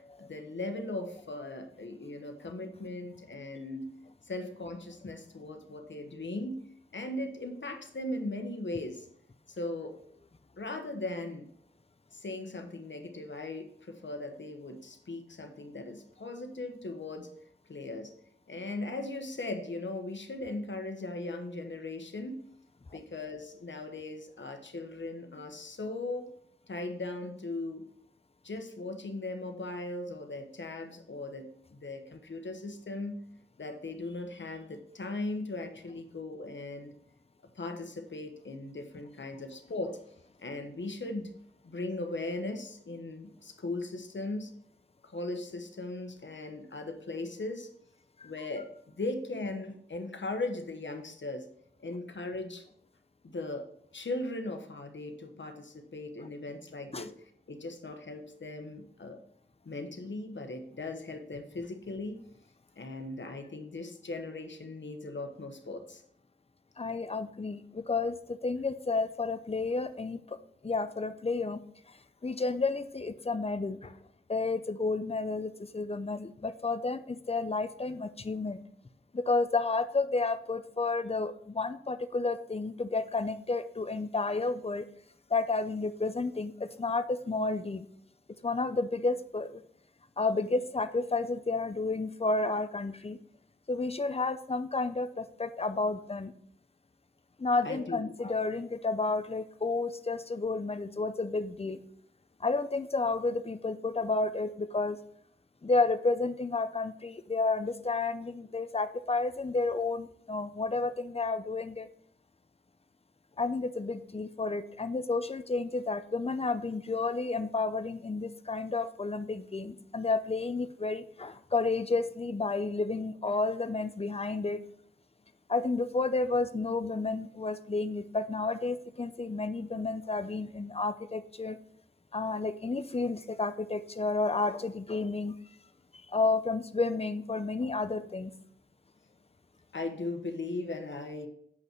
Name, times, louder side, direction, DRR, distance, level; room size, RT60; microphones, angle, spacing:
voice 1, 0.2-3.9 4.2-9.1 9.5-10.0 10.6-11.5 12.1-17.3 17.7-18.1 18.5-22.4 22.9-26.3 26.7-27.9 28.4-33.2 33.6-37.0 37.5-40.0 40.4-41.3 41.6-44.5 45.0-47.7 48.2-51.5 51.8-52.6 53.2-57.1 57.5-59.2 59.6-62.2 62.8-66.0 97.6-98.1 139.7-141.3, left 2 dB, 70° left, 6 dB, 1.2 m, -38 dB
voice 2, 66.8-70.4 70.6-71.6 72.2-73.9 74.3-78.6 79.1-84.9 85.3-87.9 88.4-89.6 90.2-93.2 93.7-96.3 97.4-101.8 102.4-105.0 105.6-111.9 113.4-124.6 125.5-131.6 132.1-135.4 136.1-138.3, left 3 dB, 30° left, 11 dB, 0.6 m, -31 dB
8.3 x 5.5 x 4.5 m, 0.67 s
wide cardioid pair, 50°, 20 cm